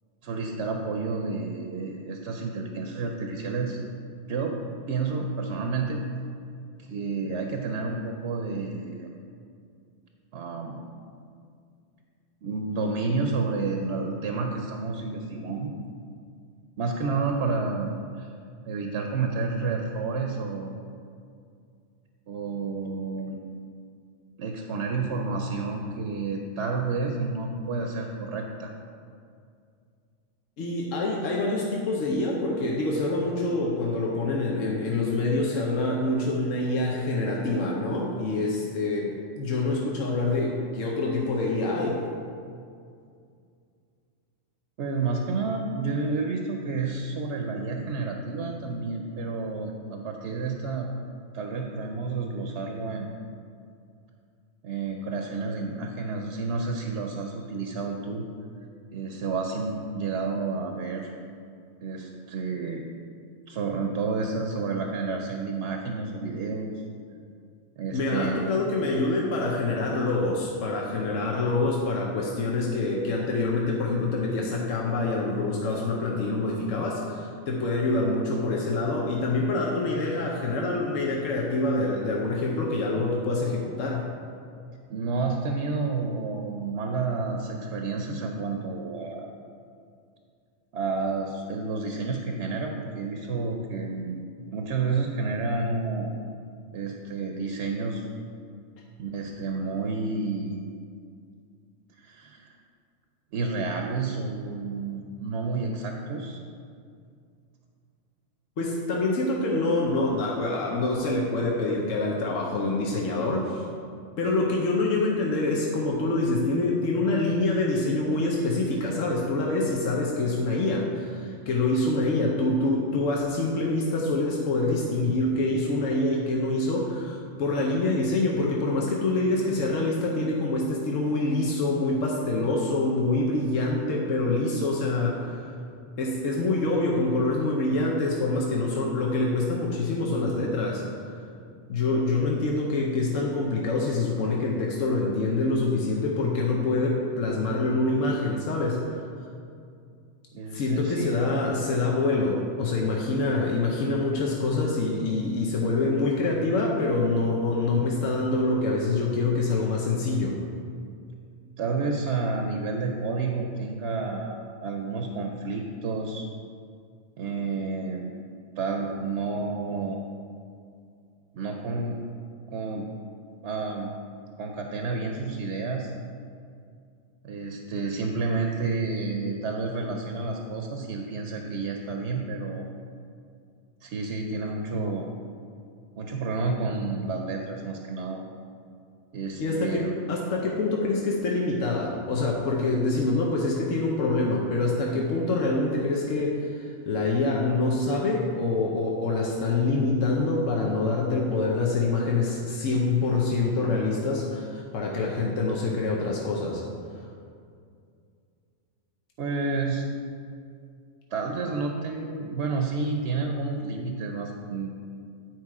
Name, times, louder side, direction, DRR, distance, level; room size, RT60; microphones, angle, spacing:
voice 1, 0.2-3.8 4.3-4.5 4.9-6.0 6.8-9.1 10.3-10.8 12.4-15.7 16.8-18.3 18.7-20.7 22.3-23.4 24.4-28.7 44.8-50.9 51.3-53.1 54.6-58.3 58.9-61.1 61.8-62.8 63.5-66.7 67.8-68.5 84.9-89.3 90.7-94.2 94.5-96.1 96.7-98.1 99.0-100.6 102.0-102.5 103.3-106.4 150.3-151.1 161.6-166.3 167.2-168.1 168.6-170.0 171.3-172.0 172.5-172.9 173.4-173.9 174.4-176.0 177.2-182.7 183.8-185.1 186.0-188.2 189.1-190.0 209.2-209.9 211.1-214.7, right 4 dB, 70° right, 2 dB, 0.9 m, -30 dB
voice 2, 30.6-42.0 67.9-84.1 108.6-113.6 114.2-135.6 136.0-141.1 141.7-149.0 150.5-160.4 189.4-206.6, left 2 dB, 85° left, -2 dB, 1.2 m, -26 dB
9.5 x 4.5 x 4.8 m, 2.3 s
omnidirectional pair, 1.3 m